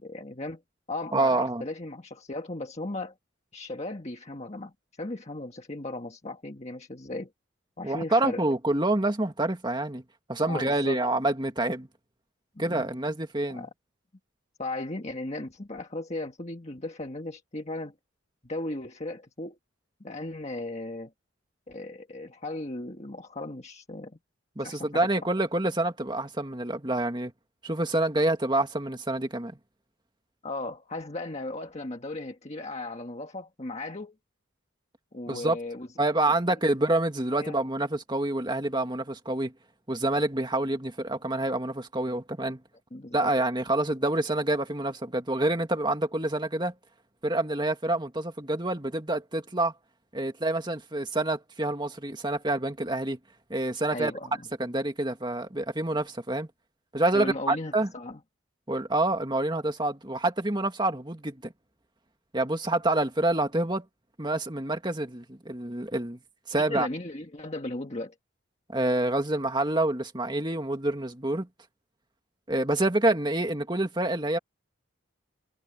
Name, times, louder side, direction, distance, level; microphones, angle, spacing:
voice 1, 0.0-0.6 0.9-3.1 3.5-7.3 7.8-8.4 10.4-11.0 12.5-12.9 13.5-13.7 14.6-17.9 18.4-19.6 20.0-21.1 21.7-24.2 24.6-25.1 30.4-34.1 35.1-35.9 36.2-36.5 37.3-37.6 42.9-43.3 53.9-54.5 57.1-58.2 66.6-68.1, left 2 dB, 30° left, 1.6 m, -36 dB
voice 2, 1.1-1.6 7.8-10.0 10.3-11.9 12.6-13.6 24.6-27.3 27.6-29.6 35.3-35.6 36.0-39.5 39.9-42.6 43.1-46.7 47.2-49.7 50.1-53.2 53.5-54.1 54.6-56.5 56.9-57.9 58.7-61.5 62.3-63.9 64.2-66.2 66.5-66.9 68.7-71.5 72.5-74.4, right 2 dB, 20° right, 2.1 m, -27 dB
head